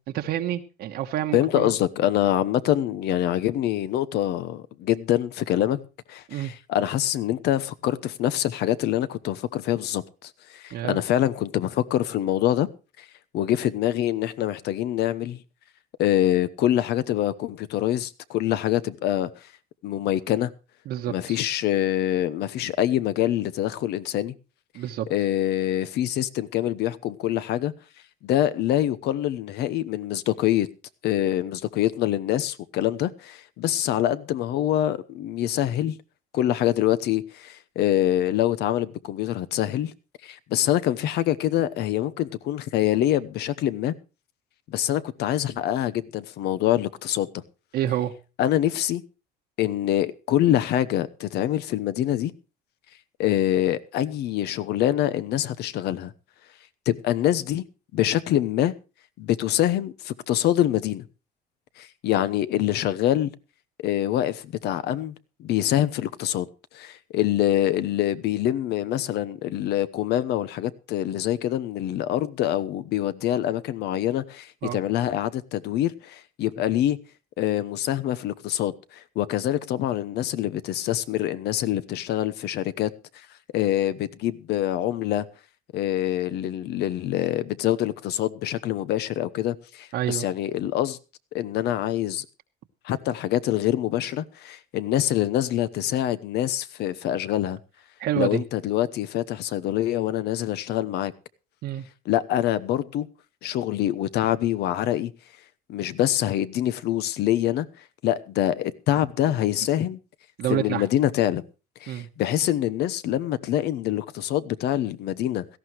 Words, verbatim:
انت فاهمني يعني او فاهم فهمت حوار؟ قصدك. انا عامة يعني عاجبني نقطة جدا في كلامك. امم. انا حاسس ان انت فكرت في نفس الحاجات اللي انا كنت بفكر فيها بالظبط. انا يا. فعلا كنت بفكر في الموضوع ده، وجه في دماغي ان احنا محتاجين نعمل آه، كل حاجة تبقى كمبيوترايزد، كل حاجة تبقى مميكنة. بالظبط. مفيش آه، مفيش اي مجال لتدخل انساني. بالظبط. آه، في سيستم كامل بيحكم كل حاجة. ده لا يقلل نهائي من مصداقية آه، مصداقيتنا للناس والكلام ده، بس على قد ما هو يسهل كل حاجة دلوقتي. آه، لو اتعملت بالكمبيوتر هتسهل. بس أنا كان في حاجة كده هي ممكن تكون خيالية بشكل ما، بس أنا كنت عايز أحققها جدا في موضوع الاقتصاد ده. ايه هو؟ أنا نفسي إن كل حاجة تتعمل في المدينة دي، آه، أي شغلانة الناس هتشتغلها، تبقى الناس دي بشكل ما بتساهم في اقتصاد المدينة. يعني اللي شغال آه، واقف بتاع أمن بيساهم في الاقتصاد. اللي, اللي بيلم مثلا القمامة والحاجات اللي زي كده من الأرض أو بيوديها لأماكن معينة اه. يتعمل لها إعادة تدوير، يبقى ليه آه، مساهمة في الاقتصاد. وكذلك طبعا الناس اللي بتستثمر، الناس اللي بتشتغل في شركات آه، بتجيب آه، عملة آه، لل... لل... بتزود الاقتصاد بشكل مباشر أو كده. بس ايوه. يعني القصد ان انا عايز حتى الحاجات الغير مباشرة، الناس اللي نازلة تساعد ناس في, في اشغالها. حلوه لو دي. انت دلوقتي فاتح صيدلية وانا نازل اشتغل معاك، امم. لا انا برضو شغلي وتعبي وعرقي مش بس هيديني فلوس ليا انا، لا ده التعب ده هيساهم في ان دولتنا احنا. المدينة تعلى. امم. بحيث ان الناس لما تلاقي ان الاقتصاد بتاع المدينة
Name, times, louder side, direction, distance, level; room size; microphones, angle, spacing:
voice 1, 0.1-1.7 6.3-6.5 10.7-11.0 20.9-21.4 24.7-25.1 47.7-48.1 74.6-74.8 89.9-90.3 98.0-98.4 101.6-101.9 110.4-110.8 111.9-112.1, right 12 dB, 75° right, 1.2 m, -28 dB
voice 2, 1.3-5.8 6.1-12.7 13.0-13.1 13.3-15.4 16.0-19.3 19.8-20.5 21.1-24.3 25.1-27.7 28.2-30.7 31.0-36.0 36.3-39.9 40.2-43.9 44.7-47.4 48.4-49.0 49.6-52.3 53.2-56.1 56.9-57.6 57.9-58.7 59.2-61.0 61.8-63.3 63.8-66.5 66.7-77.0 77.4-82.9 83.5-85.2 85.7-91.0 91.3-92.2 92.8-97.6 98.2-101.1 102.0-103.1 103.4-105.1 105.7-107.7 108.0-110.0 110.5-111.4 111.8-115.4, left 12 dB, 75° left, 1.0 m, -25 dB
17.5 x 14.0 x 3.1 m
cardioid pair, 110°, 17 cm